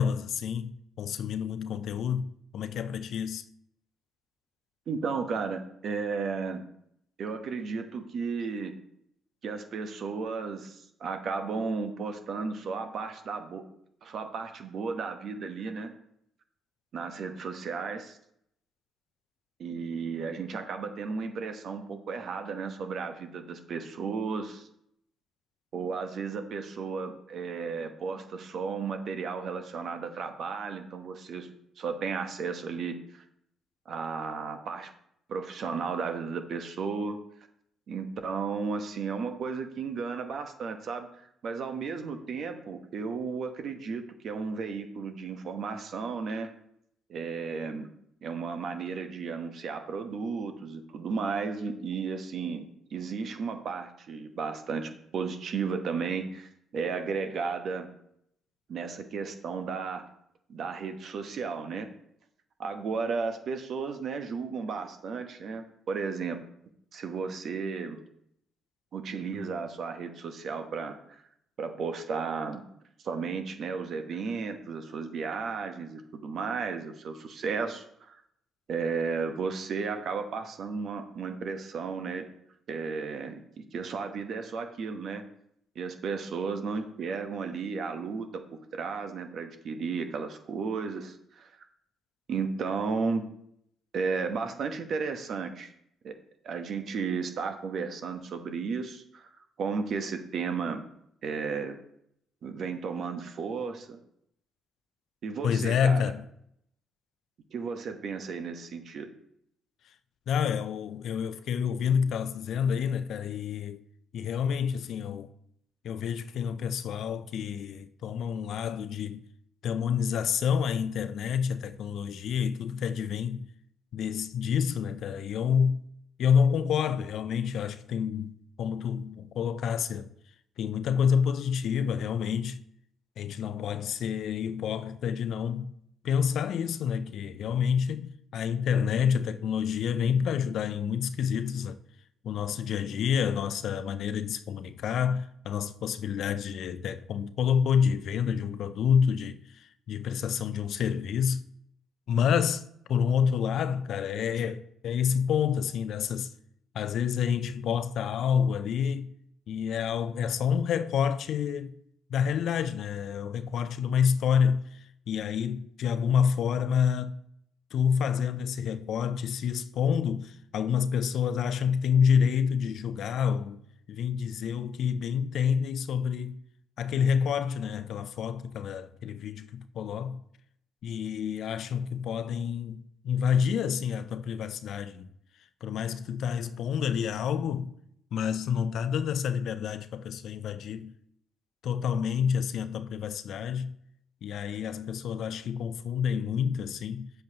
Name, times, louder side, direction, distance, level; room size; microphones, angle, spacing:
voice 1, 0.0-3.4 105.4-106.3 110.3-113.8 114.1-115.3 115.8-119.3 119.6-123.5 123.9-125.8 126.2-130.1 130.6-132.6 133.2-135.7 136.0-141.8 142.2-151.4 152.1-152.6 152.9-156.3 156.7-159.1 159.5-161.7 162.1-164.8 165.1-167.2 167.7-173.6 173.9-176.4 176.8-180.2 180.8-185.1 185.6-187.8 188.1-190.9 191.6-193.7 194.2-197.1, left 7 dB, 65° left, 0.5 m, -28 dB
voice 2, 4.9-6.6 7.2-8.8 9.4-13.6 14.0-15.9 16.9-18.2 19.6-24.7 25.7-31.5 31.8-33.2 33.9-34.9 35.3-37.2 37.9-46.5 47.1-47.9 48.2-57.9 58.7-60.1 60.5-61.9 62.6-66.4 66.9-68.0 68.9-71.2 71.6-72.6 73.0-78.2 78.7-82.3 82.7-85.2 85.7-91.7 92.3-93.2 93.9-95.7 96.0-96.2 96.4-99.3 99.6-100.8 101.2-101.8 102.4-104.0 105.2-106.1 107.5-109.1, right 5 dB, 60° right, 1.0 m, -34 dB
9.0 x 7.7 x 2.9 m
hypercardioid pair, 50°, 0 cm